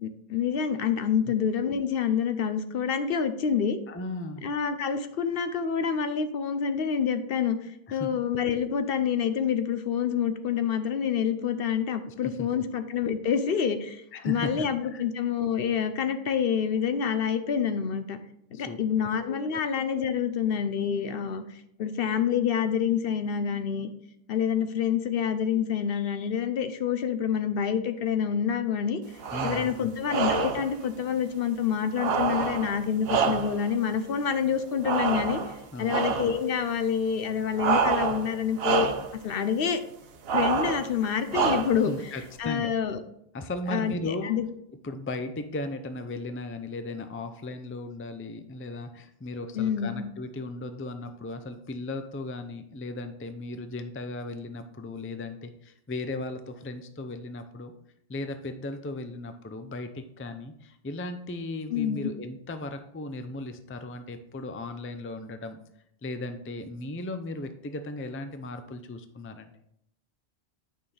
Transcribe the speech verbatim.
హ్మ్. నిజంగా. అంటే అంత దూరం నుంచి అందరూ కలుసుకోవడానికే వచ్చింది. ఆ! ఆహ్, కలుసుకున్నాక గూడా మళ్ళీ ఫోన్స్ అంటే నేను జెప్పాను. "నువ్వు మరెళ్ళిపోతాను నేనైతే మీరిప్పుడు ఫోన్స్ ముట్టుకుంటే మాత్రం నేనెళ్ళిపోతా" అంటే అప్పుడు ఫోన్స్ పక్కన బెట్టేసి మళ్ళీ అప్పుడు కొంచెము ఎ కనెక్ట్ అయ్యే విధంగా అలా అయిపోయిందనమాట. ఇంకా ఇప్ సూపర్. నార్మల్‌గా సూపర్. అలానే జరుగుతుందండి. ఆహ్, ఇప్పుడు ఫ్యామిలీ గ్యాదరింగ్స్ అయినా గానీ, ఆహ్, లేదంటే ఫ్రెండ్స్ గ్యాదరింగ్స్ అయినా గానీ, లేదంటే సోషల్ ఇప్పుడు మనం బయటెక్కడైనా ఉన్నా గానీ ఎవరైనా కొత్త వాళ్ళు బయట అంటే కొత్త వాళ్ళొచ్చి మనతో మాట్లాడుతున్నా గూడా నాకెందుకొచ్చిన గోల అని మన ఫోన్ మనం జూసుకుంటున్నాం గానీ, అరే వాళ్ళకేం గావాలి? అరే వాళ్ళెందుకలా ఉన్నారని పోయి అసలు అడిగే ట్రెండ్ అసలు మారిపోయిందిప్పుడు. హ్మ్. ఖచ్చితంగా. ఆహ్, అసలు మరి ఆహ్, మీరు అంటే ఇప్పుడు బయటికి గాని ఎటన్నా వెళ్ళినా గాని, లేదైనా ఆఫ్‌లైన్‌లో ఉండాలి, లేదా మీరు అసలు హ్మ్. కనెక్టివిటీ ఉండొద్దు అన్నప్పుడు, అసలు పిల్లలతో గాని, లేదంటే మీరు జంటగా వెళ్ళినప్పుడు, లేదంటే వేరే వాళ్ళతో ఫ్రెండ్స్‌తో వెళ్ళినప్పుడు, లేదా పెద్దలతో వెళ్ళినప్పుడు బయటికి కానీ, ఇలాంటివి హ్మ్. మీరు ఎంత వరకు నిర్మూలిస్తారు? అంటే ఎప్పుడు ఆన్‌లైన్‌లో ఉండడం, లేదంటే మీలో మీరు వ్యక్తిగతంగా ఎలాంటి మార్పులు చూసుకున్నారండి?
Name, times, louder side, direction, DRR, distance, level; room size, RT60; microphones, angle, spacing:
voice 1, 0.0-3.8 4.4-18.2 18.5-21.4 21.8-23.9 24.3-29.0 29.4-35.4 35.8-38.9 39.2-39.8 40.3-41.9 42.4-43.0 43.7-44.5 49.5-50.0 61.7-62.1, left 7 dB, 70° left, 10 dB, 0.8 m, -27 dB
voice 2, 3.9-4.4 7.9-8.1 12.1-12.5 14.1-15.0 18.5-18.8 19.3-19.6 29.3-29.9 35.7-36.0 41.8-42.7 43.3-44.4 44.8-57.7 58.1-65.6 66.0-69.5, left 2 dB, 20° left, 8 dB, 0.4 m, -36 dB
sound 1, 29.2-29.7 30.1-30.7 32.0-33.7 34.8-35.6 35.9-36.4 37.6-38.3 38.6-39.1 40.3-40.9 41.3-41.9, right 5 dB, 70° right, 1.0 m, -27 dB
9.2 x 5.5 x 3.3 m, 0.74 s
omnidirectional pair, 1.1 m